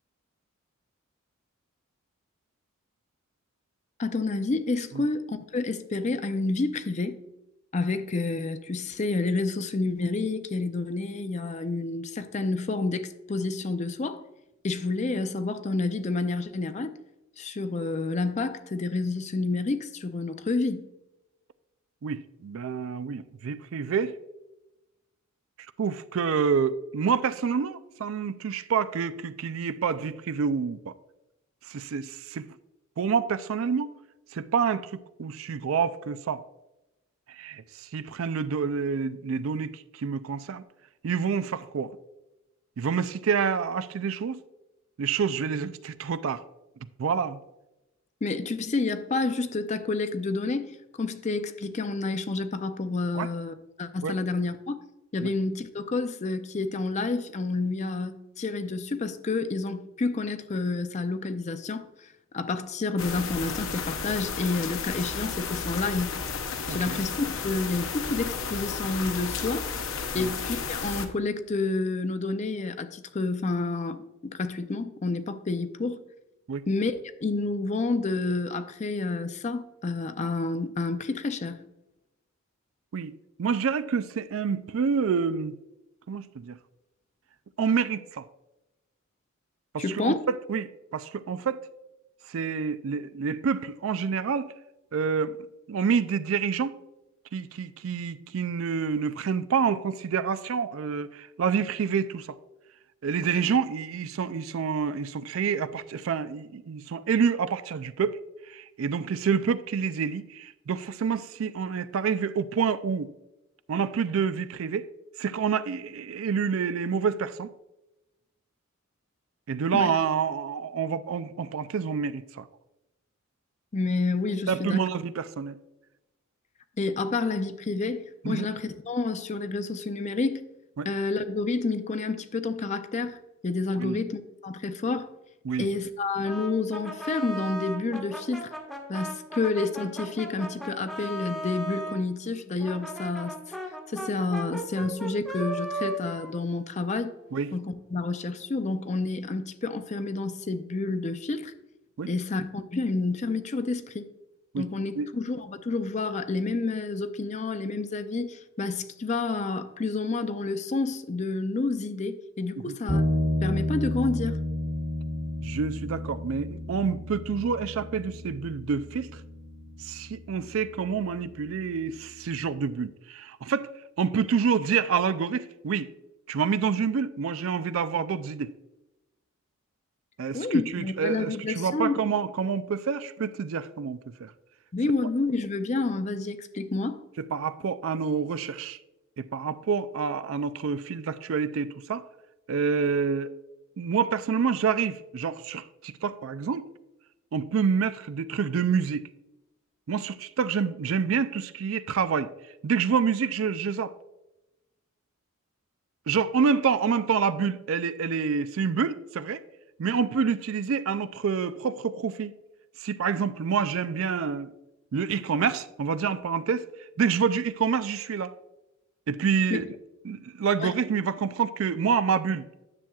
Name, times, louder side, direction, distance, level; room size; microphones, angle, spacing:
voice 1, 4.0-7.2 7.7-14.2 14.6-16.9 17.4-20.8 48.2-50.7 51.0-54.8 55.1-61.8 62.3-66.2 66.7-69.7 70.1-76.0 76.7-81.6 89.8-90.2 119.7-119.9 123.7-124.9 126.8-130.4 130.8-135.1 135.6-138.5 138.9-143.6 143.9-147.1 147.5-151.5 152.0-154.1 154.6-163.0 163.4-164.4 180.3-182.0 184.7-187.0 219.5-219.6 220.6-220.7, left 3 dB, 35° left, 0.4 m, -29 dB
voice 2, 22.0-24.1 25.8-30.9 31.7-32.5 33.0-33.9 34.3-36.4 37.3-37.6 37.9-40.6 41.0-42.0 42.8-44.4 45.0-46.4 47.0-47.4 53.1-53.3 54.0-54.2 55.2-55.3 66.7-67.0 70.1-70.3 76.5-76.7 82.9-85.6 86.1-86.6 87.6-88.2 89.7-91.6 92.3-94.5 94.9-95.4 95.7-96.8 97.3-102.3 103.0-108.2 108.5-113.1 113.7-114.9 115.2-117.5 119.5-122.5 124.5-125.6 128.2-128.5 130.8-130.9 133.8-134.0 135.4-135.7 147.3-147.5 152.0-152.1 154.5-154.7 155.0-155.1 162.6-162.8 165.4-169.2 169.8-173.7 174.0-175.9 176.3-178.5 180.2-184.3 187.2-188.8 189.2-192.0 192.5-193.3 193.8-196.6 197.3-199.1 199.9-202.3 202.6-203.9 206.1-209.4 209.8-212.3 212.8-214.5 214.9-216.7 217.0-218.3 219.1-219.7 220.0-222.5, right 6 dB, 75° right, 0.4 m, -27 dB
sound 1, 63.0-71.1, left 5 dB, 75° left, 0.7 m, -33 dB
Brass instrument, 136.2-142.0 142.6-147.4, right 1 dB, ahead, 1.0 m, -36 dB
sound 2, 162.9-172.4, left 1 dB, 60° left, 1.8 m, -32 dB
9.9 x 7.4 x 2.3 m
head